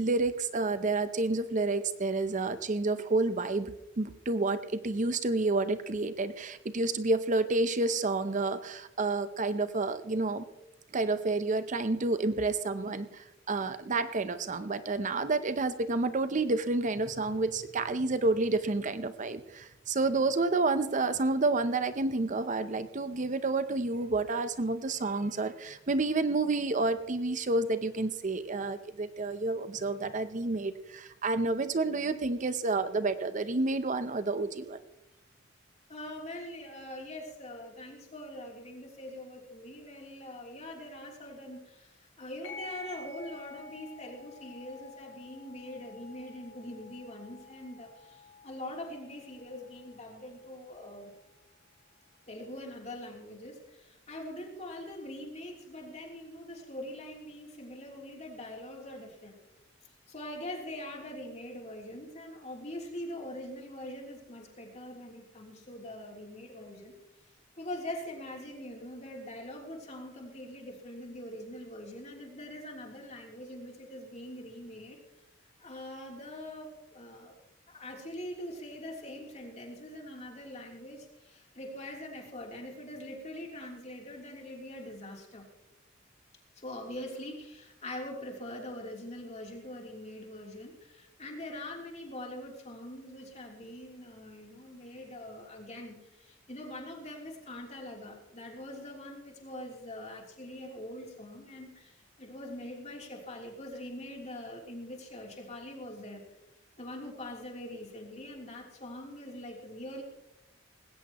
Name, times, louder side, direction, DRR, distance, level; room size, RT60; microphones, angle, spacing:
voice 1, 0.0-10.4 10.9-34.8, right 3 dB, 40° right, 12 dB, 0.7 m, -29 dB
voice 2, 35.9-51.1 52.3-59.4 60.1-66.9 67.6-75.0 75.6-77.4 77.7-85.5 86.5-106.2 106.8-110.0, left 1 dB, 35° left, 0 dB, 3.2 m, -43 dB
sound 1, 42.4-51.4, left 3 dB, 75° left, 4.3 m, -51 dB
19.5 x 17.0 x 3.0 m, 0.90 s
head